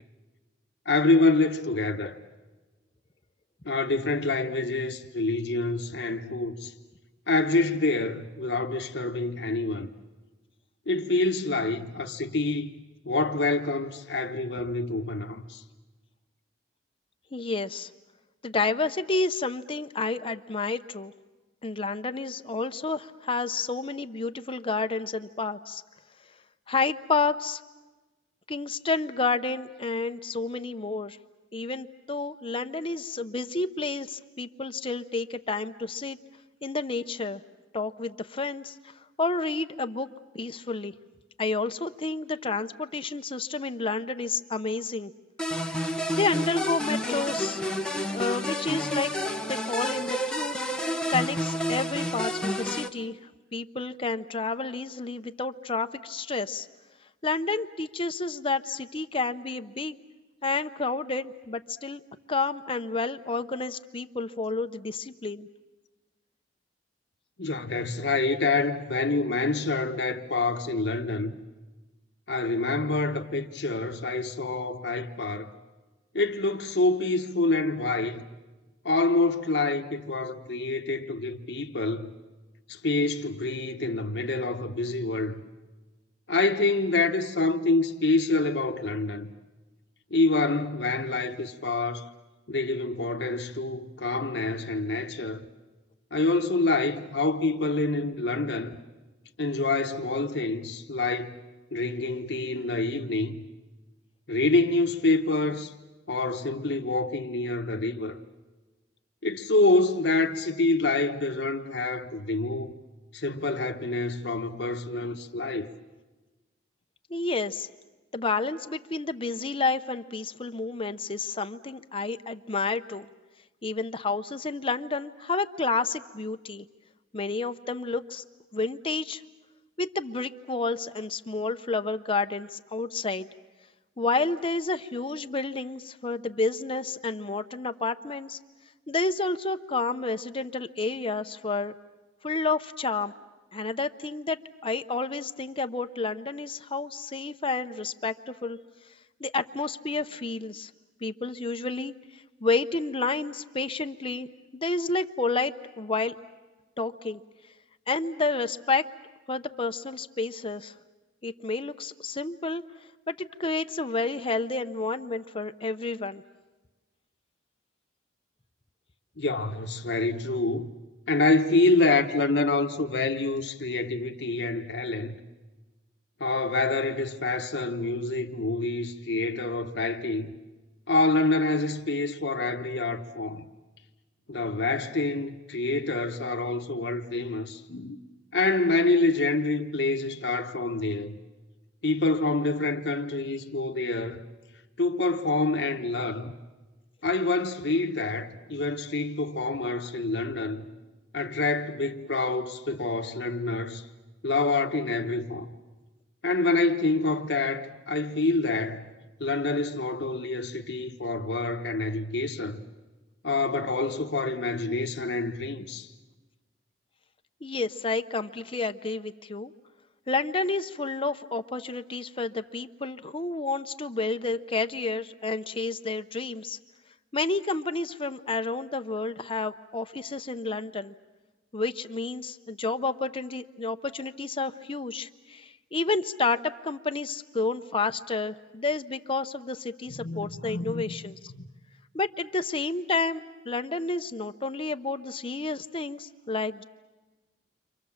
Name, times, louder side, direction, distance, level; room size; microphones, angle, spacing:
voice 1, 0.9-2.2 3.6-6.7 7.3-9.9 10.9-15.6 67.4-71.3 72.3-75.5 76.1-78.2 78.8-82.1 82.7-85.4 86.3-89.3 90.1-92.1 92.5-95.4 96.1-98.8 99.4-101.4 101.7-103.4 104.3-105.7 106.1-108.2 109.2-112.7 113.1-115.7 169.2-170.7 171.1-175.1 176.2-180.3 180.9-183.4 184.3-188.0 188.3-191.1 191.8-194.2 194.8-196.3 197.0-200.6 201.1-203.9 204.2-205.5 206.2-208.8 209.2-212.6 213.2-215.9 239.9-241.4, left 3 dB, 70° left, 1.1 m, -27 dB
voice 2, 17.3-17.9 18.4-21.1 21.6-25.8 26.7-27.6 28.5-31.2 31.5-36.2 36.6-37.4 37.7-38.9 39.2-40.1 40.3-40.9 41.4-45.1 46.1-47.6 48.1-49.1 49.5-50.6 51.1-56.7 57.2-60.0 60.4-62.0 62.3-65.5 117.1-117.7 118.1-123.1 123.6-126.6 127.1-128.2 128.5-129.2 129.8-133.3 134.0-138.4 138.9-141.7 142.2-143.1 143.5-148.6 149.2-150.7 151.0-154.3 154.5-156.1 156.8-157.2 157.9-158.8 159.3-160.7 161.2-162.6 163.1-166.2 217.4-219.5 220.1-226.6 227.1-230.9 231.5-241.2 241.9-246.6, left 3 dB, 30° left, 0.8 m, -30 dB
sound 1, 45.4-52.9, equal, 5° left, 1.1 m, -30 dB
29.5 x 26.0 x 7.3 m
head